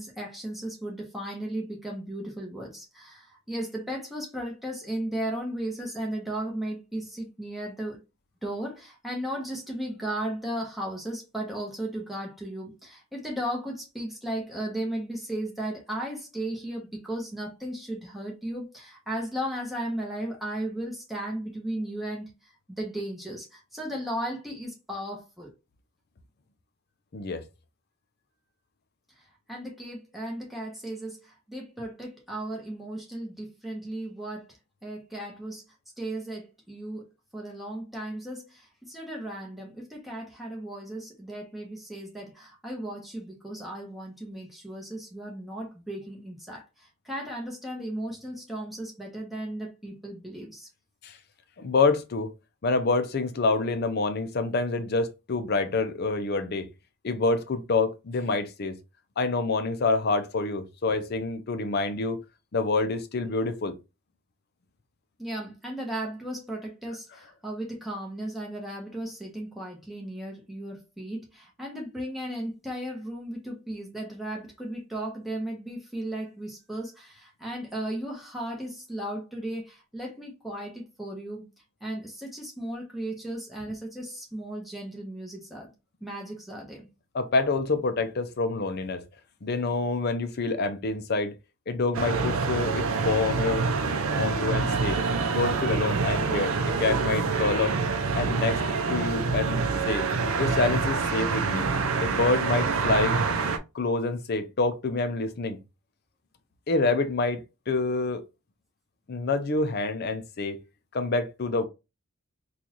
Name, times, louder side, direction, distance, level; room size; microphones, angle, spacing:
voice 1, 0.0-8.0 8.4-22.3 22.7-25.5 29.5-34.5 34.8-35.6 36.0-37.0 37.3-50.7 65.2-81.4 81.8-85.7 86.0-86.9, right 1 dB, ahead, 1.0 m, -35 dB
voice 2, 27.1-27.4 51.0-51.2 51.6-52.3 52.6-56.7 57.0-58.8 59.2-62.2 62.5-63.8 87.1-89.0 89.4-91.3 91.7-93.6 94.2-95.0 95.3-97.8 98.1-98.6 98.9-100.1 100.4-101.7 102.0-103.2 103.7-105.6 106.7-108.2 109.1-110.6 110.9-111.6, left 3 dB, 45° left, 0.5 m, -27 dB
sound 1, 91.9-103.6, right 4 dB, 70° right, 0.5 m, -26 dB
3.9 x 2.4 x 3.0 m
head